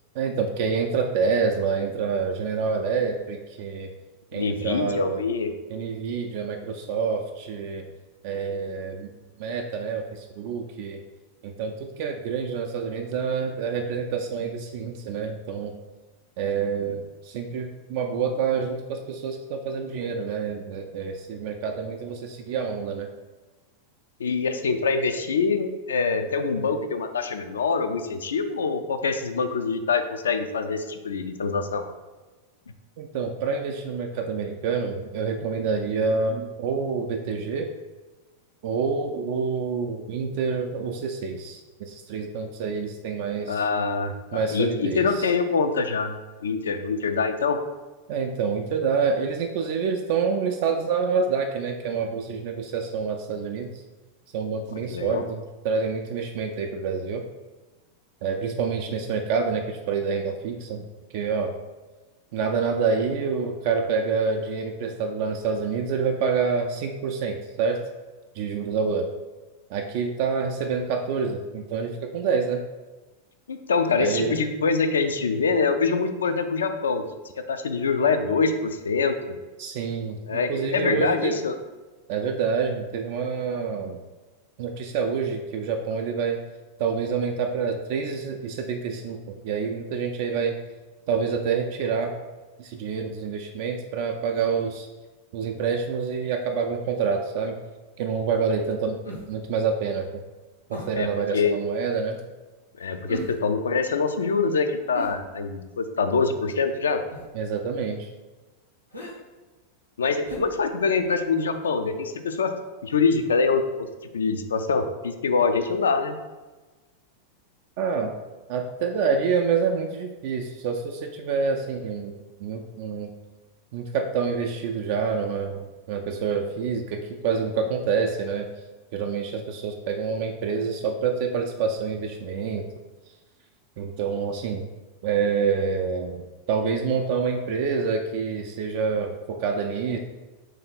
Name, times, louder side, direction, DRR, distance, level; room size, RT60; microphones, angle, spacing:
voice 1, 0.1-3.9 4.3-5.3 5.7-7.9 8.2-9.1 9.4-11.0 11.4-15.7 16.4-23.1 33.0-37.7 38.6-43.6 44.3-45.3 48.1-53.8 54.3-57.2 58.2-60.9 61.1-61.5 62.3-67.8 68.4-69.1 69.7-72.6 74.0-74.4 79.6-81.4 82.1-84.0 84.6-86.4 86.8-90.6 91.1-92.2 92.6-94.9 95.3-97.6 98.0-100.1 100.7-102.2 107.3-108.1 117.8-118.1 118.5-122.1 122.4-123.1 123.7-128.5 128.9-132.7 133.8-134.7 135.0-140.0, right 5 dB, 50° right, 4 dB, 0.3 m, -27 dB
voice 2, 4.3-5.5 16.8-16.9 24.2-31.9 43.5-46.2 46.4-47.6 54.7-55.2 73.5-77.0 77.5-79.4 80.3-81.6 100.9-101.5 102.8-107.0 110.0-112.5 112.8-113.6 114.1-116.1, left 4 dB, 65° left, 8 dB, 0.3 m, -25 dB
sound 1, 99.0-99.5 100.7-101.1 103.1-103.6 104.9-105.7 107.1-107.4 108.9-109.2 110.2-111.2 111.5-111.6, right 1 dB, 85° left, 0.8 m, -39 dB
3.4 x 2.6 x 4.0 m, 1.2 s
figure-of-eight pair, 90°, 0 cm